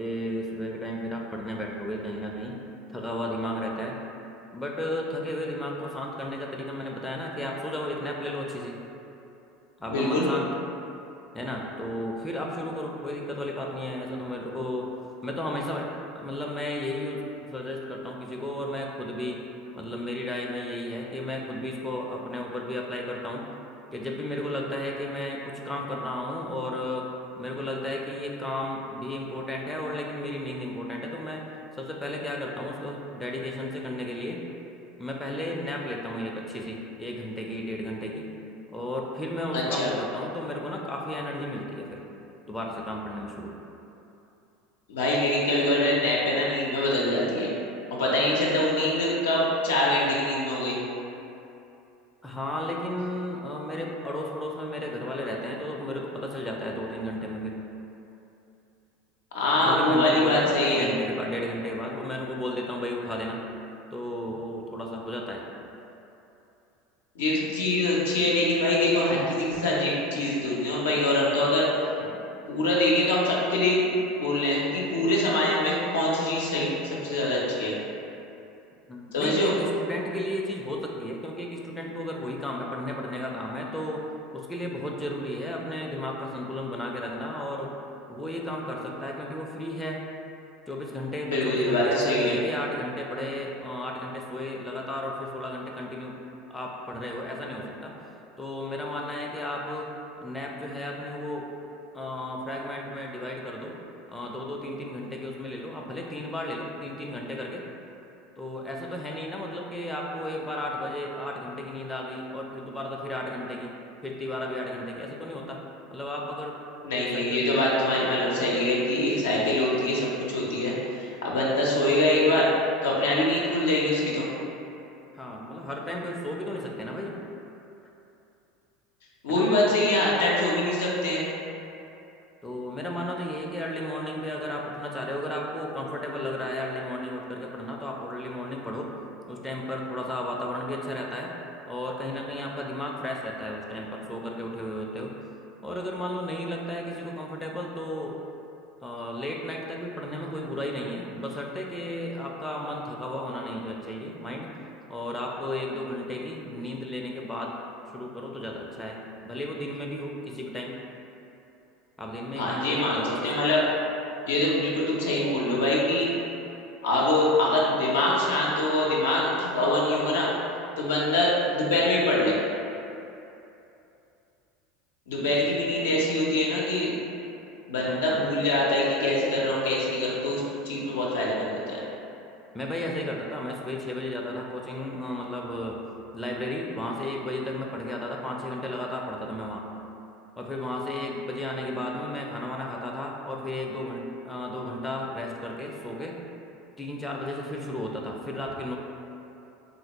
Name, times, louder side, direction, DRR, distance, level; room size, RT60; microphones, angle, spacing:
voice 1, 0.0-2.6 2.9-4.0 4.5-8.8 9.8-10.5 11.3-14.9 15.2-15.9 16.1-17.2 17.5-19.4 19.7-23.4 23.9-27.1 27.4-31.4 31.8-34.4 35.0-38.3 38.7-42.0 42.5-43.5 52.2-57.6 59.6-63.4 63.9-65.4 72.0-72.3 78.9-84.0 84.3-87.7 88.1-90.0 90.7-96.2 96.5-97.9 98.4-99.9 100.2-101.5 101.9-103.8 104.1-107.6 108.4-113.7 114.0-115.6 115.9-116.6 116.9-117.5 119.3-119.6 125.1-127.1 129.3-129.5 132.4-138.9 139.3-141.3 141.7-145.1 145.6-148.2 148.8-154.5 154.9-157.6 157.9-160.8 162.0-163.4 175.3-176.0 177.9-178.3 182.5-185.8 186.1-189.6 190.4-196.2 196.8-198.8, left 1 dB, 10° left, -1 dB, 0.4 m, -34 dB
voice 2, 9.9-10.3 39.5-39.9 44.9-47.5 48.0-50.8 59.3-60.9 67.2-71.7 72.5-73.9 74.2-76.7 77.0-77.7 79.1-79.5 91.3-92.3 116.8-122.5 122.8-124.3 129.2-131.2 162.3-163.6 164.2-166.1 166.8-170.3 170.8-172.4 175.1-176.9 177.7-181.8, left 1 dB, 90° left, -4 dB, 0.5 m, -24 dB
3.0 x 2.5 x 2.9 m, 2.8 s
hypercardioid pair, 95°, 0 cm